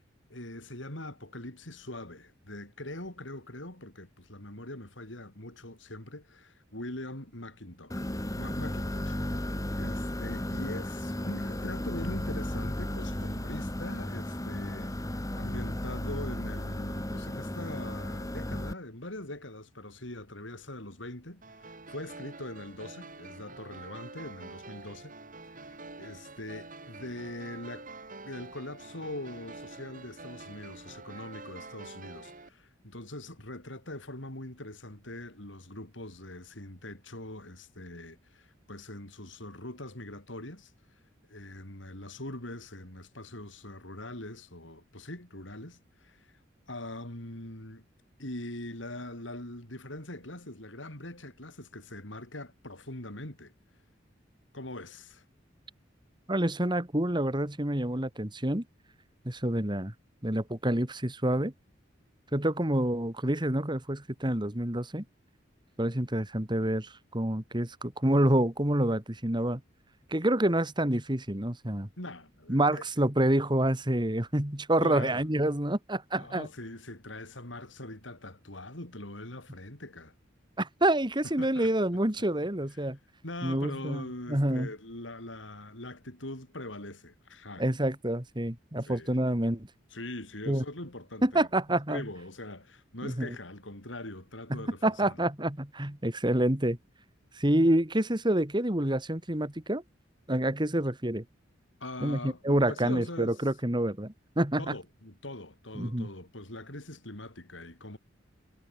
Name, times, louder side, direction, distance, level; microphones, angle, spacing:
voice 1, 0.3-8.0 8.4-9.5 9.8-15.0 15.3-25.1 25.4-27.9 28.2-40.7 41.3-46.3 46.7-47.9 48.2-53.5 54.5-55.2 72.0-72.8 74.3-74.4 74.8-75.2 76.2-80.1 81.4-81.7 83.2-87.6 88.8-89.1 89.9-91.5 91.9-95.3 101.8-103.4 104.6-108.0, left 1 dB, 80° left, 6.6 m, -42 dB
sound 1, 7.9-18.7, left 1 dB, 20° left, 1.9 m, -34 dB
sound 2, 21.4-32.5, right 3 dB, 45° right, 6.5 m, -47 dB
voice 2, 56.3-58.6 59.2-59.9 60.2-61.5 62.3-65.0 65.8-69.6 70.1-71.9 72.5-76.5 80.6-83.0 83.4-84.7 87.6-89.7 90.5-90.6 91.2-92.0 93.0-93.3 94.5-96.8 97.4-99.8 100.3-101.2 102.0-104.8 105.7-106.1, right 1 dB, 25° right, 2.4 m, -28 dB
head